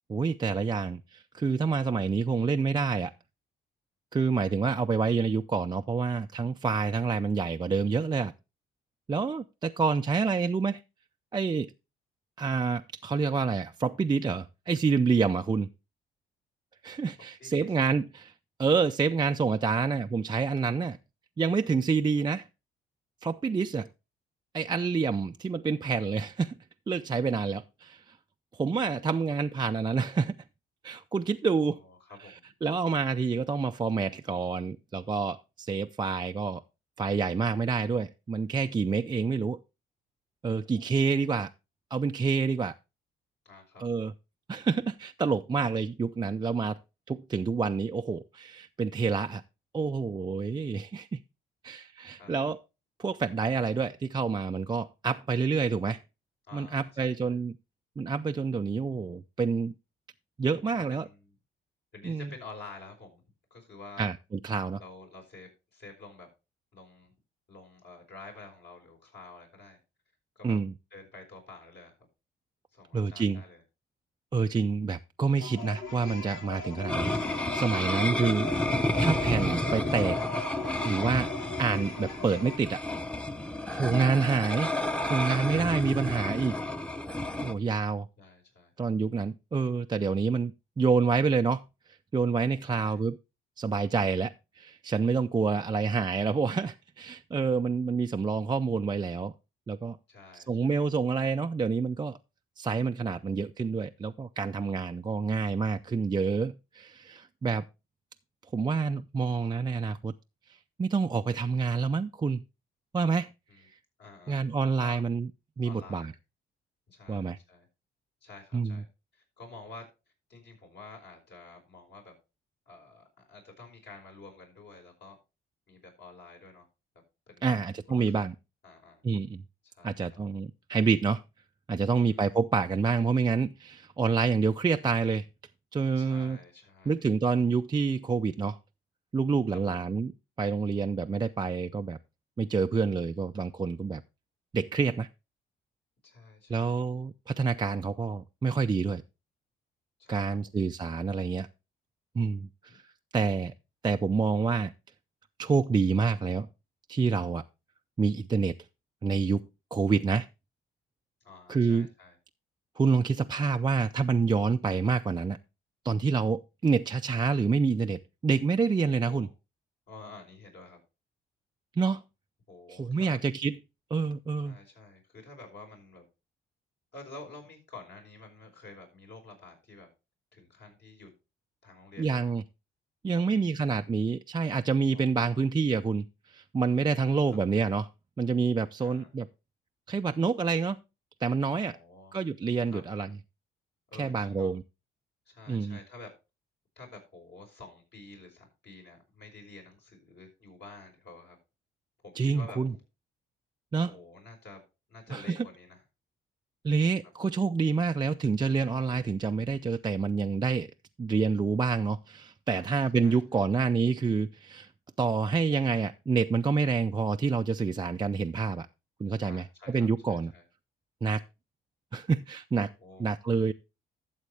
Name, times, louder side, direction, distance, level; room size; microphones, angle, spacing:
voice 1, 0.1-3.1 4.1-8.3 9.1-10.8 11.3-11.7 12.4-15.7 16.8-18.3 18.6-21.0 21.4-22.5 23.2-23.9 24.5-26.5 26.9-28.0 28.5-30.4 30.8-31.8 32.6-36.6 37.0-39.6 40.4-41.5 41.9-42.7 43.8-44.1 44.5-46.8 47.1-49.4 49.7-51.2 51.6-52.6 53.0-56.0 56.5-57.5 58.0-59.7 60.4-61.1 62.0-62.3 64.0-64.1 64.4-64.8 70.4-70.7 72.9-73.4 74.3-80.2 80.8-81.3 81.6-82.8 83.8-84.7 85.0-86.6 87.4-88.1 88.8-91.6 92.1-93.2 93.6-99.3 99.7-100.0 100.5-102.2 102.6-107.6 108.5-110.1 110.5-112.4 112.9-113.3 114.3-115.3 115.6-116.1 117.1-117.4 118.5-118.7 127.4-128.3 129.0-129.4 129.8-131.2 131.7-135.3 135.7-136.4 136.9-138.6 139.1-140.1 140.4-142.0 142.4-144.0 144.5-145.1 146.5-149.0 150.1-151.5 152.2-152.8 153.1-153.5 153.8-154.7 155.4-156.5 156.9-157.4 158.0-158.5 159.0-159.4 159.7-160.3 161.5-161.9 162.8-165.4 165.8-169.3 171.8-172.0 172.7-173.5 173.9-174.6 182.0-182.4 183.0-187.9 188.2-189.3 189.9-190.8 191.2-191.7 192.1-193.1 194.0-194.6 195.5-195.8 202.2-202.7 203.7-203.9 205.1-205.4 206.6-210.7 211.0-214.7 215.0-218.7 219.0-220.3 221.0-221.2 221.9-222.7 223.0-223.5, right 5 dB, 20° right, 0.4 m, -28 dB
voice 2, 17.4-17.7 28.7-29.3 31.6-32.5 40.7-41.4 43.5-43.8 52.2-52.5 56.5-57.4 60.6-61.3 61.9-63.2 63.5-64.1 64.8-66.3 66.7-67.2 67.5-69.8 70.4-70.6 70.9-72.0 72.7-73.6 83.7-84.3 88.2-88.7 92.6-93.0 100.1-100.9 113.5-113.7 114.0-114.4 114.8-115.0 115.6-116.1 116.9-117.7 118.2-118.9 119.1-119.9 120.3-122.1 122.7-125.2 125.7-126.7 127.3-128.2 128.6-129.0 129.6-130.3 131.8-132.2 136.0-137.0 139.5-140.0 146.0-146.8 150.0-150.5 152.7-152.8 161.2-162.2 166.6-166.8 168.8-169.3 169.9-170.8 172.5-173.2 174.4-176.1 176.9-179.9 180.3-181.1 181.6-182.4 183.1-183.9 184.9-185.4 187.0-187.4 188.8-189.1 191.5-192.2 192.7-193.1 193.9-194.6 195.3-196.1 196.8-201.4 202.0-202.8 203.9-204.6 204.9-205.8 212.5-212.7 213.0-213.5 219.2-220.4 222.5-223.1, left 3 dB, 60° left, 5.3 m, -50 dB
sound 1, 75.4-82.6, left 3 dB, 90° left, 2.4 m, -39 dB
sound 2, 76.9-87.5, left 1 dB, 5° left, 0.9 m, -31 dB
12.5 x 7.3 x 3.3 m
cardioid pair, 90°, 20 cm